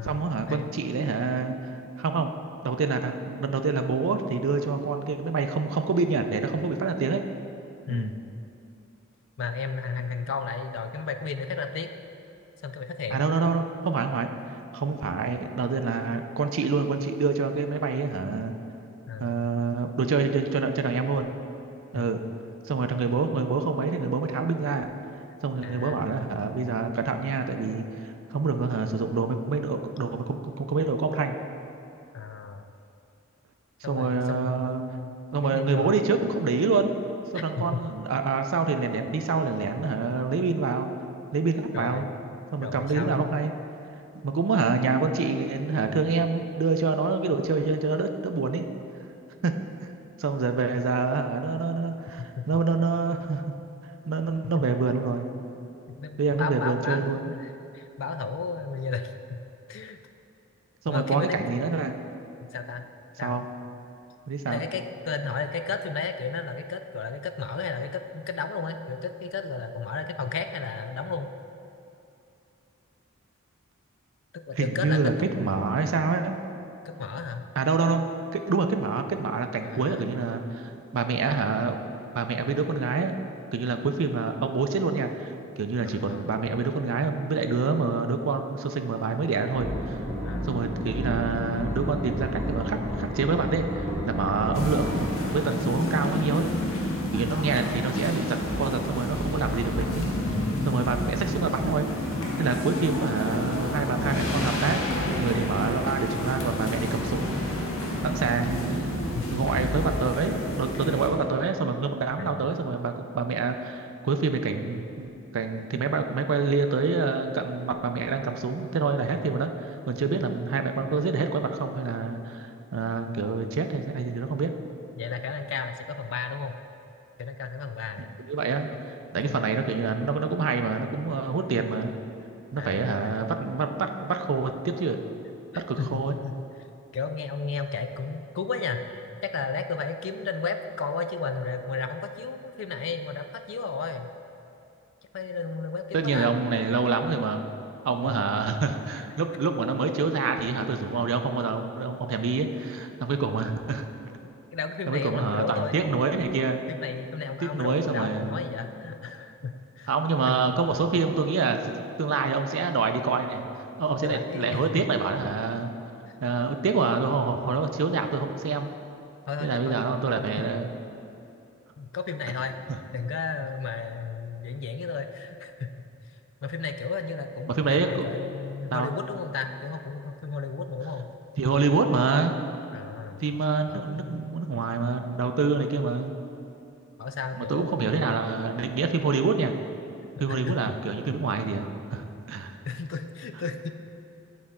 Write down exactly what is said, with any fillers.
Xong á hả con chị đấy hả, không không, đầu tiên là lần đầu tiên là bố thì đưa cho con cái máy bay không không có pin nhỉ, để nó không có bị phát ra tiếng ấy. Ừ. Mà em thằng thằng, thằng con lại đòi cái máy pin nó phát ra tiếng, xong cái máy phát hiện. À đâu đâu đâu, không phải không phải không phải đầu tiên là con chị luôn, con chị đưa cho cái máy bay ấy hả, à. uh, đồ chơi cho cho, cho thằng em luôn. Ừ. Xong rồi thằng người bố người bố không mấy thì người bố mới tháo pin ra, xong rồi người bố bảo là hả, bây giờ cẩn thận nha, tại vì không được hả, sử dụng đồ mấy đồ đồ không không có mấy đồ có âm thanh. À. Xong, xong rồi xong, xong rồi người bố đi trước cũng không để ý luôn, xong thằng con à, à, sau thì lẻn lẻn đi sau lẻn lẻn hả, lấy pin vào, lấy pin lắp vào, xong rồi cầm đi vào không hay. Mà cũng hả, nhà con chị hả thương em đưa cho nó cái đồ chơi cho, cho nó đỡ, đỡ buồn đi. Xong rồi về giờ hả, nó nó nó nó nó nó nó, nó về vườn rồi, bây giờ nó về vườn chơi luôn, báo thủ như này. Xong rồi có cái cảnh gì nữa là sao ta, sao biết sao cái, cái tên hỏi là cái kết phim đấy kiểu nó là cái kết gọi là cái kết mở hay là cái kết kết đóng luôn ấy, cái kết cái kết gọi là còn mở ra cái phần khác hay là đóng luôn, tức là hình kết như là, là kết mở hay sao ấy. Kết mở hả? À đâu đâu đâu, kết, đúng rồi kết mở, kết mở là cảnh cuối là kiểu như là bà mẹ hả, bà mẹ với đứa con gái ấy, kiểu như là cuối phim là ông bố chết luôn nha, kiểu như là chỉ còn bà mẹ với đứa con gái với lại đứa mà đứa con sơ sinh mà bà mới đẻ thôi. Xong rồi kiểu như là đứa con tìm ra cách để mà khắc khắc chế với bạn đấy, là mở âm lượng với tần số cao bao nhiêu ấy, kiểu như nó nghe thì nó sẽ bị giật co giật, xong rồi nó không có làm gì được mình, xong rồi bà mẹ xách xuống là bắn thôi. Thế là cuối phim là hai bà hai con hợp tác, người thì mở loa để chúng ta, còn bà mẹ thì cầm súng sẵn sàng gọi tới mặt tới, đầu tiên là gọi tới mặt tới, xong rồi ngâm một cái áo lao tới, xong rồi bà bà mẹ cuối phim về cảnh cảnh thì máy bay máy quay lia tới uh, cận mặt bà mẹ đang cầm súng, thế thôi là hết phim rồi đó. Còn chưa biết là hai mẹ con có giết hết quái vật không, hay là uh, kiểu chết hay hay gì thì nó không biết. Vậy là khả năng cao sẽ có phần ba đúng không? Khả năng cao sẽ có phần ba. Như vậy á, tại cái phần này nó kiểu như là nó nó cũng hay mà nó cũng uh, hút tiền mà nó phải uh, bắt bắt bắt bắt khô tiếp chứ, bắt cực khô ấy. Kiểu nghe ông nghe ông kể cũng cuốn quá nha. Chắc là lát tôi phải kiếm trên web coi quá chứ mình ngoài ra không có chiếu phim này, mà đã phát chiếu rồi. Chắc phải lên web kiếm. Tất nhiên là ông này lâu lắm rồi mà. Ông á hả, lúc lúc mà nó mới chiếu ra thì hả tôi rủ ông đi, ông không bao giờ ông không thèm đi ấy. Xong cuối cùng mà cái đâu phim này cuối cùng hả toàn tiếc nuối này kia. Phim này phim này tiếc nuối xong rồi. Nói gì vậy? Không, nhưng mà có một số phim tôi nghĩ là tương lai ông sẽ đòi đi coi này. Ông sẽ lại lại hối tiếc lại bảo là uh, tiếc mà tôi hồi đó chiếu rạp tôi không xem. Thôi, thế là bây giờ tôi lại phải có phim này thôi, đừng có mà diễn diễn với tôi. Mà phim này kiểu như là cũng mà phim đấy cũng Hollywood đúng không ta? Cũng không, cũng phim Hollywood đúng không? Thì Hollywood mà à. Phim uh, nước, nước, nước ngoài mà đầu tư này kia mà. Ở sao? Mà tôi cũng không hiểu thế nào là định nghĩa phim Hollywood nha. Phim Hollywood là kiểu như phim nước ngoài gì à? tôi, tôi,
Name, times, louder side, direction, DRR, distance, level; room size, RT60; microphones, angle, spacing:
voice 1, 0.0-2.3 2.6-7.2 7.9-8.1 13.1-18.5 19.2-21.3 21.9-22.2 22.7-24.9 25.4-27.8 28.3-31.4 33.9-34.8 35.3-36.9 37.3-40.9 41.3-42.1 42.5-43.5 44.2-48.7 49.4-49.5 50.2-53.4 54.1-55.3 56.2-57.2 60.8-61.9 63.2-63.5 64.3-64.6 74.6-75.1 75.4-76.4 77.6-78.0 78.3-81.8 82.1-83.2 83.5-85.3 85.6-90.0 90.4-96.5 97.1-100.1 100.6-101.8 102.4-107.4 108.0-124.5 128.0-132.0 132.5-135.0 135.6-136.2 145.9-147.4 147.8-153.8 154.9-156.7 157.5-158.4 159.9-161.7 162.0-163.5 163.8-165.7 166.2-168.7 169.4-170.7 177.6-178.1 178.7-178.9 181.4-182.4 183.2-186.1 187.4-189.5 190.2-192.6, right 4 dB, 75° right, 8 dB, 0.4 m, -27 dB
voice 2, 7.9-8.2 9.4-11.9 12.6-13.2 19.1-19.3 21.9-22.1 25.6-26.1 32.1-32.7 33.8-35.1 35.4-36.0 37.3-37.8 41.7-42.2 42.6-43.5 52.2-52.5 54.5-54.6 55.9-59.1 59.7-60.0 60.9-61.7 62.5-62.9 63.2-63.4 64.5-71.3 74.3-75.7 76.8-77.4 79.6-80.0 85.8-86.3 90.2-90.5 109.1-109.3 112.2-112.5 125.0-126.6 127.2-128.1 128.7-128.8 129.2-129.4 132.6-133.2 135.5-136.3 136.9-144.1 145.1-146.3 148.0-148.2 154.5-155.8 156.7-159.9 160.2-160.6 164.0-164.6 169.3-169.8 170.2-170.3 171.8-172.6 172.9-175.8 176.4-181.1 182.7-183.2 183.7-184.3 187.0-188.2 190.3-190.8 192.6-193.8, left 5 dB, 60° left, 9 dB, 0.3 m, -33 dB
sound 1, 89.5-95.1, equal, 35° right, 1.1 m, -31 dB
sound 2, 94.5-111.1, left 1 dB, 80° left, 0.8 m, -29 dB
8.7 x 4.1 x 3.6 m, 2.7 s
head